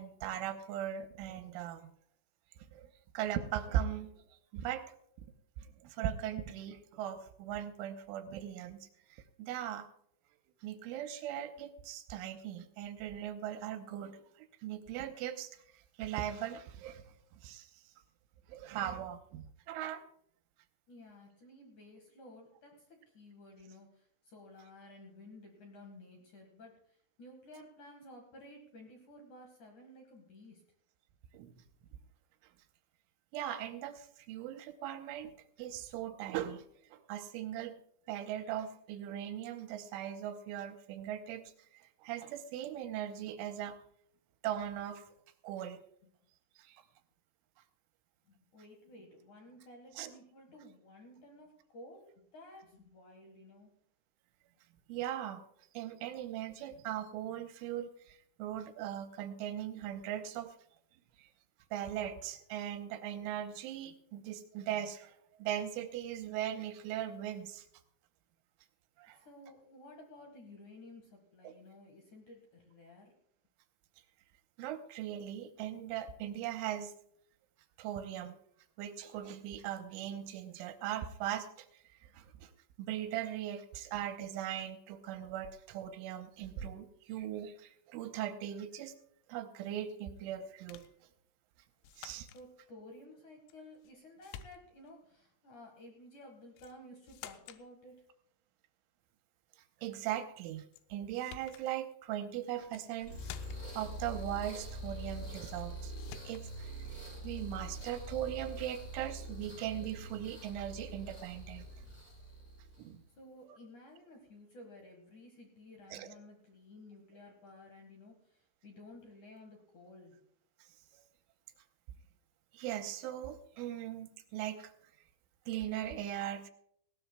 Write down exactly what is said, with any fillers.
Tarapur and uh, Kalapakam, but for a country of one point four billions, the nuclear share is tiny and renewable are good, but nuclear gives reliable power. Yeah, actually, base load, that's the key word, you know. Solar and wind depend on nature, but nuclear plants operate twenty-four bar seven like a beast. Yeah, and the fuel requirement is so tiny. A single pellet of uranium the size of your fingertips has the same energy as a ton of coal. Wait, wait, one pellet is equal to one ton of coal? That's wild, you know. Yeah, im- and imagine a whole fuel road uh, containing hundreds of pellets, and energy dis- des- density is where nuclear wins. So, what about the uranium supply? You know, isn't it rare? Not really, and uh, India has thorium, which could be a game changer. Our fast breeder reactors are designed to convert thorium into U two thirty, which is a great nuclear fuel. So, thorium cycle, isn't that that, you know, uh, A P J Abdul Kalam used to talk about it? Exactly. India has like twenty-five percent of the world's thorium reserves. If we master thorium reactors, we can be fully energy independent. So imagine a future where every city runs on the clean nuclear power and you know we don't rely on the coal. Yes, so mm, like cleaner air,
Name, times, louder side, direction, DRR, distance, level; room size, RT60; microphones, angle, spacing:
voice 1, 0.0-1.9 2.7-2.9 3.1-4.1 4.5-4.9 5.6-9.9 10.6-15.5 16.0-17.0 17.4-17.7 18.5-20.0 31.3-31.5 33.3-36.7 36.9-37.8 38.1-43.8 44.4-45.0 45.4-45.8 46.6-46.8 50.0-50.1 54.9-55.4 55.7-60.5 61.2-61.3 61.7-67.7 69.0-69.2 71.4-71.5 74.6-76.9 77.8-78.4 78.8-82.5 82.8-88.9 89.3-90.9 92.0-92.3 99.8-100.6 100.9-103.2 103.5-105.9 106.2-107.0 107.2-111.7 112.8-113.0 115.9-116.1 122.5-124.7 125.5-126.5, right 11 dB, 85° right, 8 dB, 3.3 m, -39 dB
voice 2, 20.9-30.6 46.0-46.1 48.3-53.7 69.1-73.1 92.3-98.1 113.2-120.2, left 1 dB, 55° left, 2 dB, 2.3 m, -54 dB
sound 1, 90.7-91.0 91.8-92.4 93.5-93.9 94.2-94.9 96.6-96.8 97.1-97.7 100.7-100.8 101.1-101.7 102.6-102.9 103.2-103.8 105.5-105.7 106.0-106.5, left 11 dB, 85° left, 3.2 m, -51 dB
sound 2, 103.0-113.0, equal, 15° left, 5.5 m, -44 dB
18.5 x 16.5 x 2.3 m, 0.67 s
omnidirectional pair, 5.5 m